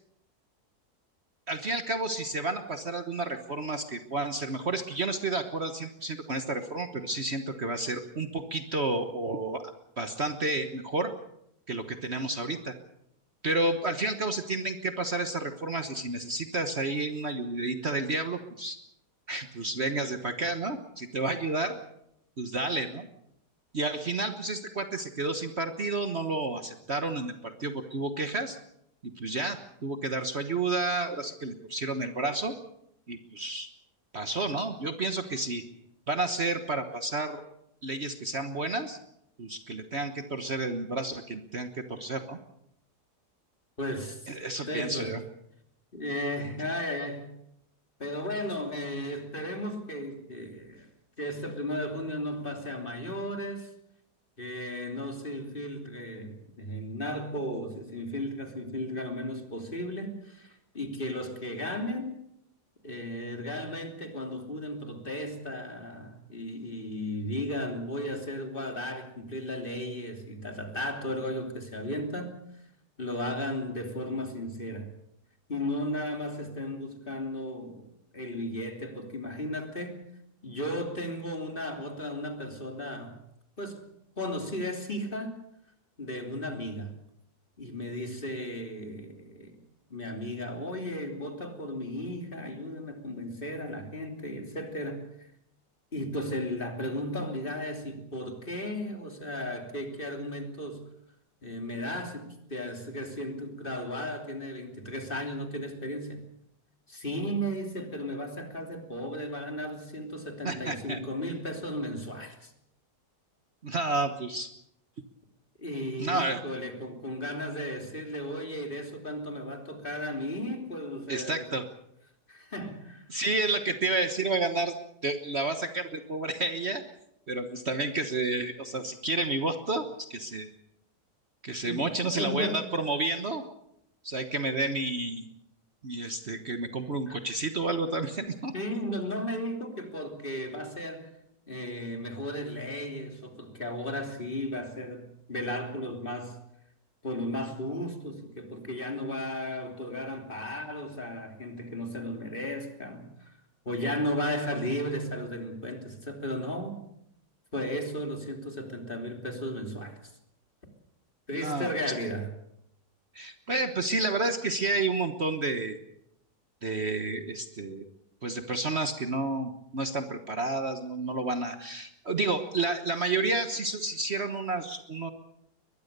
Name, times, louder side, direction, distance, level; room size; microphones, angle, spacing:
voice 1, 1.5-9.6 10.0-11.1 11.7-12.7 13.4-18.8 19.3-21.8 22.4-23.1 23.7-28.6 29.0-32.5 33.1-33.7 34.1-35.6 36.1-37.4 37.8-39.0 39.4-42.4 44.3-45.2 110.4-111.0 113.6-114.5 116.0-116.4 121.1-121.6 123.1-124.7 125.0-126.8 127.3-130.5 131.4-133.4 134.0-135.2 135.8-138.5 161.3-161.7 163.1-165.8 166.6-167.8 168.2-175.1, right 2 dB, 40° right, 1.5 m, -31 dB
voice 2, 43.8-44.4 44.7-45.1 45.9-47.3 48.0-50.9 51.2-53.7 54.4-62.2 62.8-72.4 73.0-74.9 75.5-77.9 78.1-80.0 80.4-83.2 83.6-83.8 84.2-85.4 86.0-86.9 87.6-89.6 89.9-95.1 95.9-100.8 101.4-106.2 106.9-112.5 115.6-121.5 122.3-123.0 131.6-132.7 137.1-137.2 138.5-141.1 141.5-146.4 147.0-153.3 153.6-156.8 157.5-160.1 161.3-162.3, equal, 30° left, 3.2 m, -35 dB
22.5 x 21.0 x 6.8 m
omnidirectional pair, 1.8 m